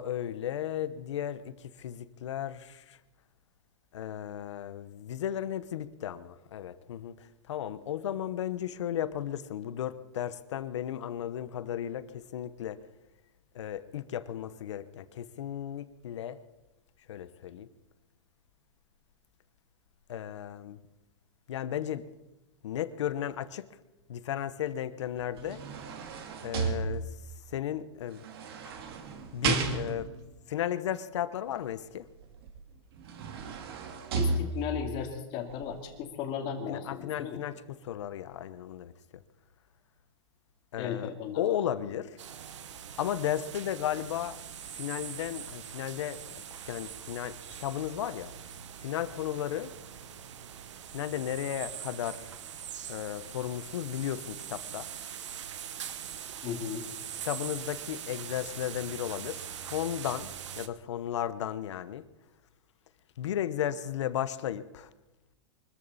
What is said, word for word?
Öyle. Diğer iki fizikler... Ee, vizelerin hepsi bitti ama. Evet. Hı hı. Tamam. O zaman bence şöyle yapabilirsin. Bu dört dersten benim anladığım kadarıyla kesinlikle e, ilk yapılması gereken, kesinlikle şöyle söyleyeyim. Ee, yani bence net görünen açık diferansiyel denklemlerde e, senin e, bir e, final egzersiz kağıtları var mı eski? Eski final egzersiz kağıtları var. Çıkmış sorulardan final, final, final çıkmış soruları ya. Aynen onu demek istiyorum. Ee, evet, o olabilir. Ama derste de galiba finalden, finalde yani final kitabınız var ya, final konuları finalde nereye kadar e, sorumlusunuz biliyorsun kitapta. Hı hı. Kitabınızdaki egzersizlerden biri olabilir. Sondan ya da sonlardan yani bir egzersizle başlayıp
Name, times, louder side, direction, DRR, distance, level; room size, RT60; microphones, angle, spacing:
voice 1, 0.0-3.0 3.9-12.8 13.5-16.4 17.1-17.7 20.1-20.8 21.5-22.0 22.6-23.7 24.1-25.6 26.4-27.0 27.5-28.2 29.3-30.1 30.5-32.1 36.7-39.2 40.7-41.1 41.4-42.2 43.0-44.4 44.7-48.3 48.8-49.7 50.9-52.3 52.9-54.9 57.2-62.0 63.2-64.9, left 10 dB, 70° left, 14 dB, 1.0 m, -35 dB
sound 1, 25.2-27.4 28.2-30.2 32.5-32.6 33.0-35.0 35.5-35.6, right 4 dB, 55° right, 2.3 m, -33 dB
voice 2, 34.1-37.4 40.8-41.5 56.4-56.8, left 8 dB, 30° left, 4 dB, 2.3 m, -36 dB
sound 2, 42.2-60.7, right 9 dB, 75° right, 1.2 m, -42 dB
24.0 x 14.0 x 4.2 m, 1.0 s
supercardioid pair, 160°, 16 cm